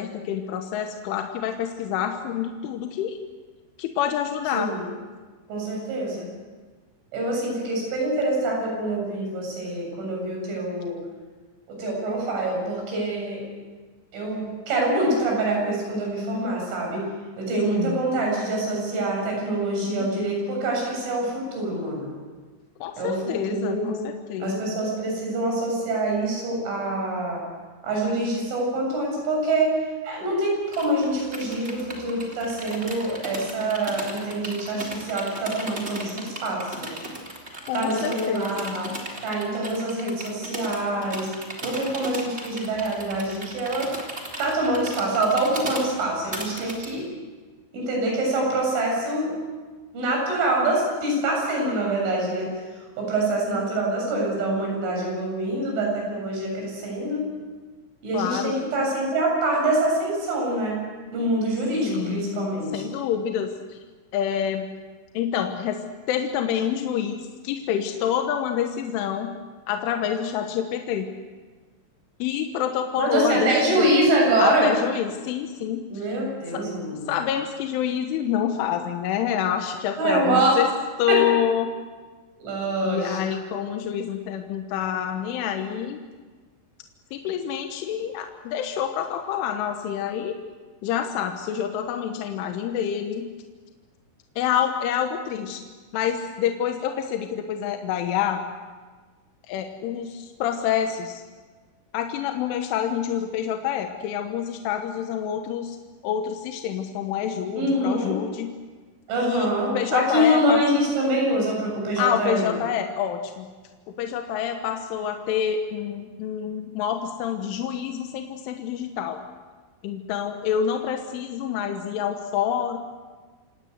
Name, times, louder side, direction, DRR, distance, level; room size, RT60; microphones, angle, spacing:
voice 1, 0.0-3.2 3.8-4.7 17.6-18.0 20.0-20.1 22.8-24.9 37.7-38.8 58.1-58.5 61.9-63.8 64.1-64.7 65.2-65.8 66.1-69.3 69.7-71.1 72.2-73.9 74.4-76.1 76.5-76.6 77.1-80.7 81.0-81.7 82.8-86.0 87.1-90.4 90.8-93.3 94.4-95.6 95.9-98.4 99.5-101.2 101.9-105.8 106.0-108.5 109.2-110.6 112.0-113.5 114.0-119.2 119.8-122.8, left 9 dB, 80° left, 5 dB, 3.6 m, -27 dB
voice 2, 5.5-6.3 7.1-11.0 11.7-13.4 14.1-17.1 17.4-22.1 23.0-24.1 24.4-27.4 27.8-29.8 30.0-36.9 37.7-38.9 39.2-41.3 41.6-43.9 44.4-47.1 47.7-49.3 49.9-52.5 53.0-57.3 58.0-60.8 61.1-62.8 73.0-74.7 75.9-77.1 80.0-80.6 81.1-81.2 82.4-83.2 107.5-108.2 109.1-112.5, right 1 dB, 70° right, 0 dB, 9.7 m, -25 dB
sound 1, 30.7-46.9, right 1 dB, 15° right, 3.2 m, -36 dB
28.0 x 18.5 x 8.0 m, 1.4 s
omnidirectional pair, 5.7 m